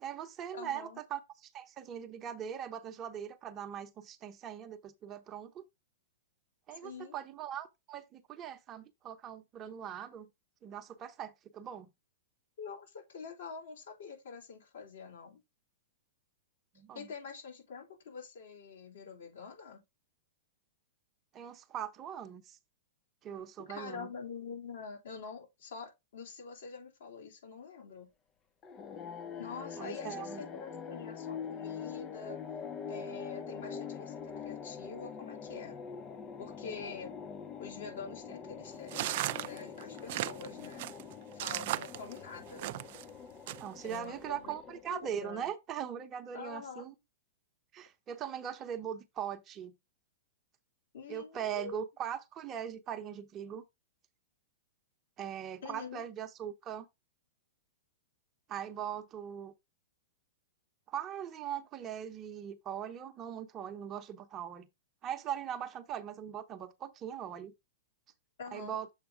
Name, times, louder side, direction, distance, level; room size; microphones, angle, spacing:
voice 1, 0.0-5.6 6.7-10.3 10.6-11.9 16.8-17.1 21.3-22.6 23.2-24.1 29.8-30.4 43.6-46.9 47.7-49.7 51.1-53.6 55.2-56.9 58.5-59.5 60.9-64.7 65.0-67.5 68.5-68.9, right 9 dB, 30° right, 0.9 m, -40 dB
voice 2, 0.5-1.0 6.7-7.2 12.6-15.4 16.9-19.8 23.6-28.1 29.4-32.4 32.9-35.8 36.4-37.1 37.6-40.9 41.3-42.7 43.8-45.5 46.3-46.8 50.9-51.8 55.6-56.0 68.4-68.8, left 5 dB, 75° left, 3.7 m, -46 dB
sound 1, 28.6-45.2, left 6 dB, 30° left, 0.5 m, -44 dB
pisar monton papeles, 38.9-43.0 43.5-44.0, right 16 dB, 55° right, 0.3 m, -36 dB
7.3 x 4.0 x 3.7 m
hypercardioid pair, 115°, 0 cm